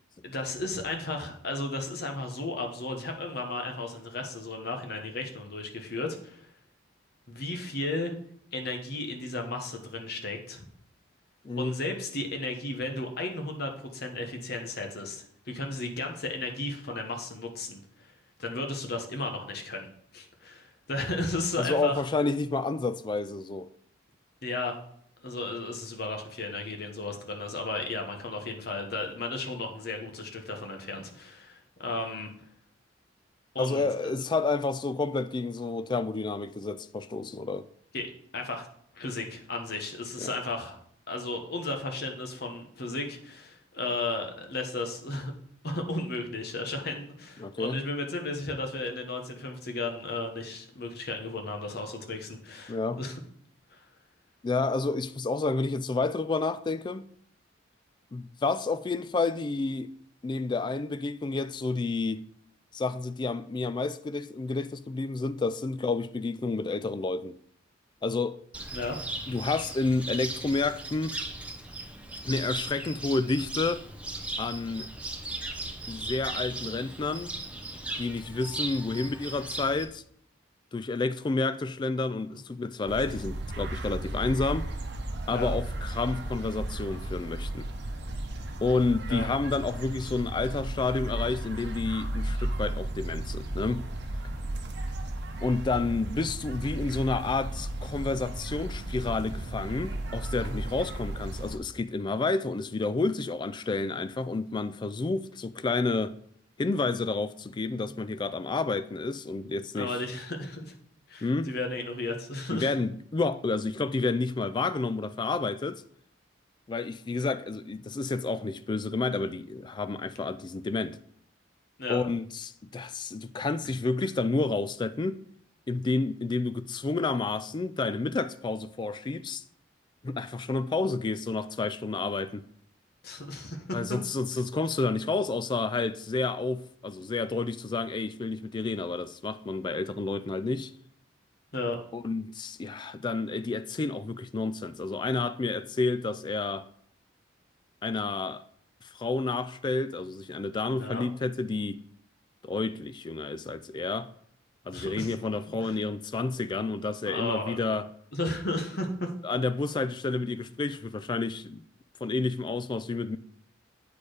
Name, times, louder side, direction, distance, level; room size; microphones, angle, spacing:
voice 1, 0.2-6.5 7.3-8.1 8.5-10.6 11.6-18.1 18.4-19.9 20.1-22.0 24.4-24.8 25.2-32.3 33.5-34.1 37.9-38.7 38.9-40.8 41.1-45.3 45.6-53.2 53.7-53.8 68.7-69.0 85.3-85.5 89.1-89.3 109.7-110.7 111.1-112.7 121.8-122.0 133.0-133.8 141.5-141.8 150.8-151.0 154.7-155.1 155.6-155.8 157.1-157.8 158.1-159.1, left 2 dB, 60° left, 1.1 m, -34 dB
voice 2, 21.6-23.7 33.6-37.6 40.2-40.3 47.4-47.8 52.7-53.0 54.4-57.1 58.1-59.9 60.2-62.3 62.7-67.4 68.0-68.4 69.3-71.2 72.2-73.8 74.4-74.9 75.9-77.3 78.0-80.0 80.7-84.7 85.3-87.7 88.6-93.9 95.4-106.2 106.6-110.0 111.2-111.5 112.5-115.8 116.7-121.0 121.9-125.2 125.7-129.4 130.0-132.4 133.7-140.7 141.9-146.6 147.8-148.4 148.8-151.8 152.4-154.1 154.7-157.9 159.2-161.6 162.0-163.2, left 3 dB, 25° left, 0.3 m, -30 dB
Cricket, 68.5-79.8, right 2 dB, 5° right, 0.7 m, -37 dB
sound 1, 82.9-101.6, right 1 dB, 65° right, 0.9 m, -35 dB
8.4 x 4.4 x 4.9 m
head